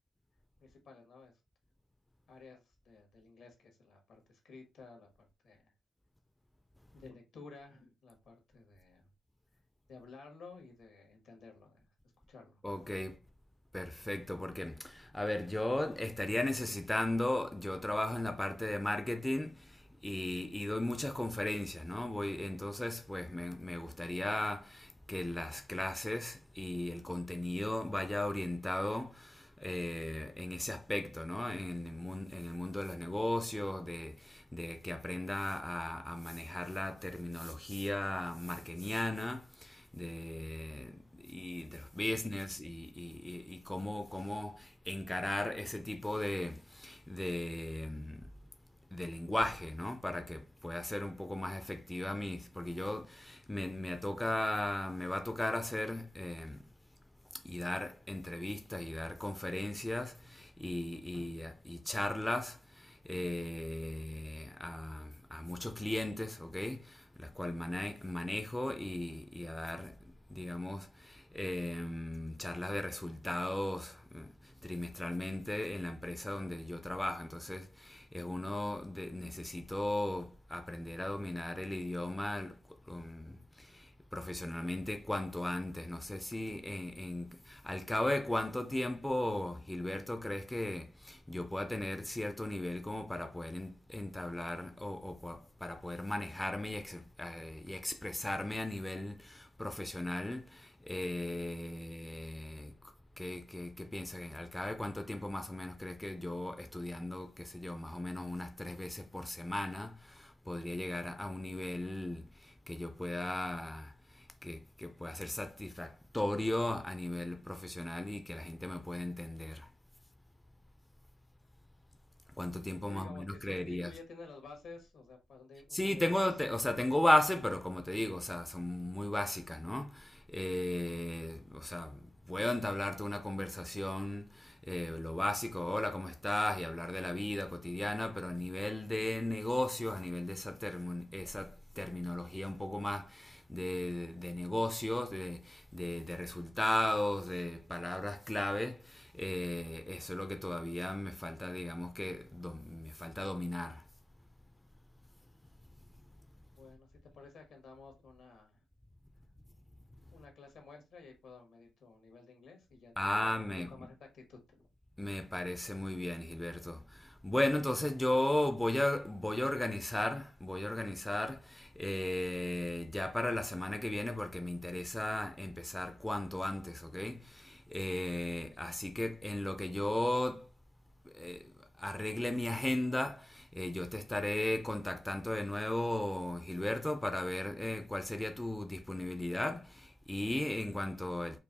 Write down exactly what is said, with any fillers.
principales, ¿no? Es, áreas de, del inglés, que es la parte escrita, la parte de lectura, la parte de, de hablarlo y de entenderlo, de escucharlo. Ok, perfecto, porque, a ver, yo estaría necesitando, yo trabajo en la parte de marketing y, y doy muchas conferencias, ¿no? Voy, entonces, pues me, me gustaría que las clases y el contenido vaya orientado eh, en ese aspecto, ¿no? En el, mun- en el mundo de los negocios, de, de que aprenda a, a manejar la terminología marketingiana, de, y de los business y, y, y cómo, cómo encarar ese tipo de, de, de lenguaje, ¿no? Para que pueda ser un poco más efectiva mis, porque yo me, me toca, me va a tocar hacer eh, y dar entrevistas y dar conferencias y, y, y charlas eh, a, a muchos clientes, ¿ok? Las cuales mane- manejo y, y a dar, digamos, eh, charlas de resultados trimestralmente en la empresa donde yo trabajo. Entonces es uno de, necesito aprender a dominar el idioma um, profesionalmente cuanto antes. No sé si en, en, al cabo de cuánto tiempo, Gilberto, crees que yo pueda tener cierto nivel como para poder en, entablar o, o para poder manejarme y, ex, eh, y expresarme a nivel profesional. Eh, ¿qué, qué, ¿Qué piensas? ¿Al cabo de cuánto tiempo más o menos crees que yo estudiando, qué sé yo, más o menos unas tres veces por semana, podría llegar a un nivel que yo pueda, que, que pueda ser satisfactorio a nivel profesional y que la gente me pueda entender? ¿Cuánto tiempo más o Digamos menos que si, si tú creerías? ya tienes las bases, o sea, ¿para dónde, dónde Sí, tengo, te- irías? o sea, tengo base, pero como te digo, o sea, son muy básicas, ¿no? Eh, o sea, puedo entablarte una conversación, eh, lo básico, hola, ¿cómo estás? Y hablar de la vida cotidiana, pero a nivel de negocios, a nivel de esa, termo- esa terminología un poco más de, de negocios, de, de- de resultados, de palabras clave, eh, eso es lo que todavía me falta, digamos que dom- me falta dominar. Bueno, si te parece, agendamos una, una clase muestra y ahí puedo medir tu nivel de inglés y ya te Ah, respondería me, con más exactitud. me parece muy bien, Gilberto. Bueno, entonces yo voy a, voy a organizar, voy a organizar eh, ya para la semana que viene porque me interesa empezar cuanto antes, ¿ok? Eh, así que en lo que yo eh, arregle mi agenda, eh, yo te estaré contactando de nuevo, Gilberto, para ver eh, cuál sería tu disponibilidad y en cuanto el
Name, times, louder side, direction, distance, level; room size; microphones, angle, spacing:
voice 1, 0.6-1.3 2.3-5.7 6.9-9.1 9.9-11.9 12.3-12.6 42.3-42.4 122.9-126.0 156.6-158.6 160.1-163.3 163.6-164.7, left 4 dB, 70° left, 1.6 m, -53 dB
voice 2, 12.6-13.2 13.7-48.3 48.9-56.7 57.3-70.0 70.3-82.6 82.9-102.7 103.2-119.7 122.4-123.9 125.7-153.8 163.0-163.7 165.0-180.5 181.0-181.5 181.8-191.4, left 1 dB, 10° left, 0.4 m, -36 dB
4.5 x 2.7 x 4.0 m
cardioid pair, 135°, 0 cm